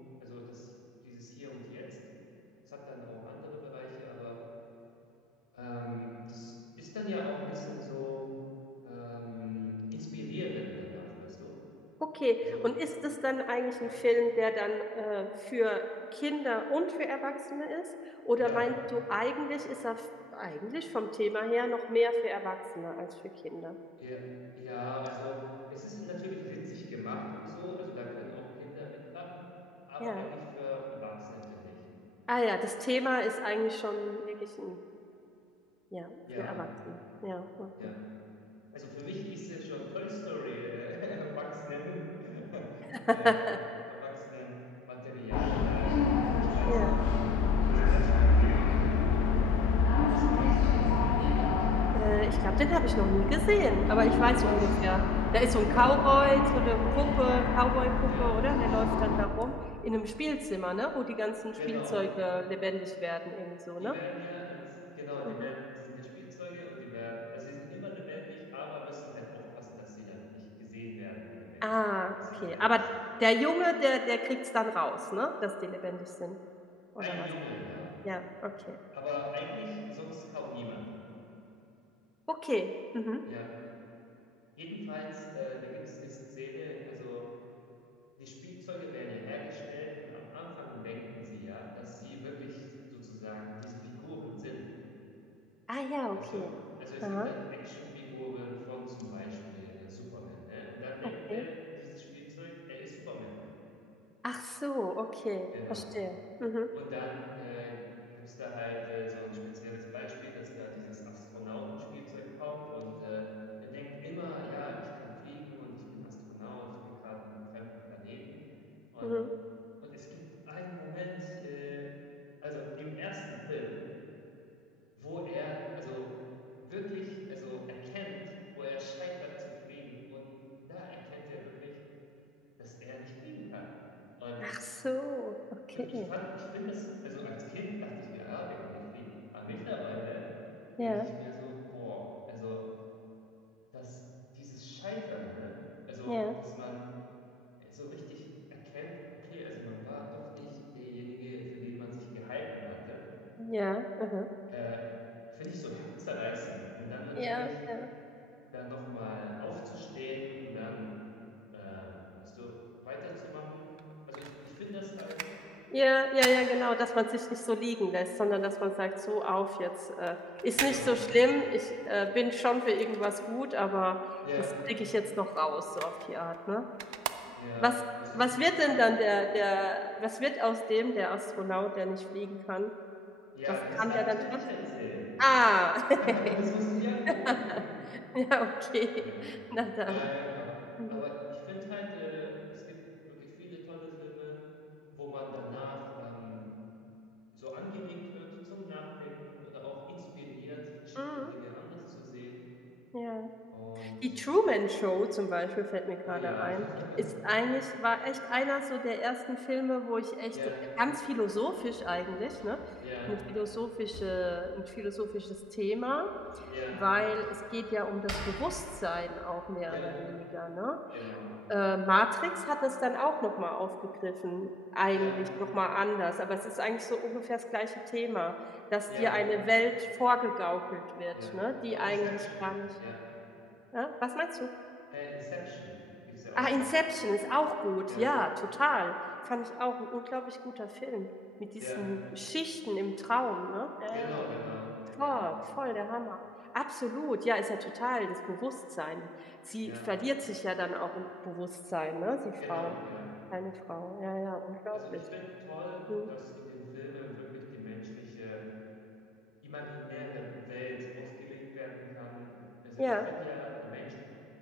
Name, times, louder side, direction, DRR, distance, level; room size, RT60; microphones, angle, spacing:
voice 1, 0.2-0.7 1.0-2.0 2.7-4.4 5.5-8.3 8.8-11.6 12.4-12.6 13.8-14.0 18.4-18.6 24.0-24.3 24.5-25.4 25.7-29.4 29.9-31.8 36.2-36.7 37.8-38.0 38.7-43.6 43.9-44.6 44.9-46.0 46.4-47.1 47.7-49.1 50.0-50.9 54.4-54.7 55.6-56.5 58.1-58.4 61.6-62.0 63.8-64.6 64.9-71.7 72.2-72.7 77.0-77.9 78.9-80.8 83.3-83.5 84.5-87.3 88.2-94.6 96.1-103.4 105.5-105.9 106.7-107.8 108.1-113.3 113.6-118.4 118.9-119.2 119.8-121.9 122.4-123.8 125.0-126.1 126.6-128.2 128.5-130.3 130.7-131.8 132.6-133.7 134.2-134.4 135.7-140.3 140.8-142.7 143.7-144.0 144.3-145.6 145.9-146.9 147.6-153.0 154.5-154.9 155.3-157.6 158.5-160.9 161.5-163.7 164.1-165.2 170.5-171.0 174.2-174.6 177.4-177.7 178.1-178.2 178.7-178.8 183.3-185.1 186.0-187.7 189.0-189.3 189.9-190.6 190.9-192.8 193.0-194.4 194.9-196.5 197.3-202.4 203.5-204.0 206.0-207.0 210.3-210.6 212.8-213.2 216.5-216.8 219.7-220.0 220.9-221.3 224.9-225.2 228.9-229.2 231.1-231.4 231.7-232.5 232.8-233.0 234.9-235.7 236.1-236.6 237.9-238.0 241.6-241.9 243.9-245.2 249.6-249.9 252.4-253.1 254.7-258.4 259.4-264.0, left 2 dB, 80° left, 1 dB, 1.2 m, -41 dB
voice 2, 12.0-17.8 18.3-20.0 20.3-23.1 23.4-23.8 30.0-30.3 32.3-34.8 35.9-37.7 42.9-43.6 46.7-47.0 51.9-55.0 55.3-59.5 59.8-63.9 65.2-65.5 71.6-72.2 72.4-72.9 73.2-76.4 76.9-77.3 78.0-78.8 82.3-83.2 95.7-96.5 97.0-97.3 101.3-101.4 104.2-106.7 119.0-119.3 134.4-135.3 135.9-136.1 140.8-141.1 146.1-146.3 153.4-154.3 157.2-157.9 165.7-170.2 170.4-174.0 174.9-176.7 177.6-177.8 178.1-182.7 183.8-184.2 185.2-186.3 187.1-187.6 188.1-190.0 190.8-191.0 201.0-201.3 202.9-203.3 203.8-206.6 207.0-210.4 210.8-212.6 213.1-216.1 216.4-216.5 216.8-217.3 217.5-220.8 221.5-223.7 224.0-225.3 225.5-228.3 228.7-232.7 233.7-234.5 236.4-239.0 239.3-241.1 241.8-244.2 245.0-246.2 246.5-252.7 253.3-255.0 255.9-256.1 262.8-263.1, left 1 dB, 5° left, 4 dB, 0.5 m, -31 dB
sound 1, 45.3-59.2, left 5 dB, 60° left, 0.5 m, -27 dB
sound 2, 163.7-167.4 167.7-173.7 174.0-177.8 178.3-178.4, right 10 dB, 70° right, 0.4 m, -41 dB
Drawer open or close, 210.7-219.2, equal, 85° right, 1.6 m, -48 dB
9.0 x 6.2 x 6.1 m, 2.8 s
figure-of-eight pair, 70°, 3 cm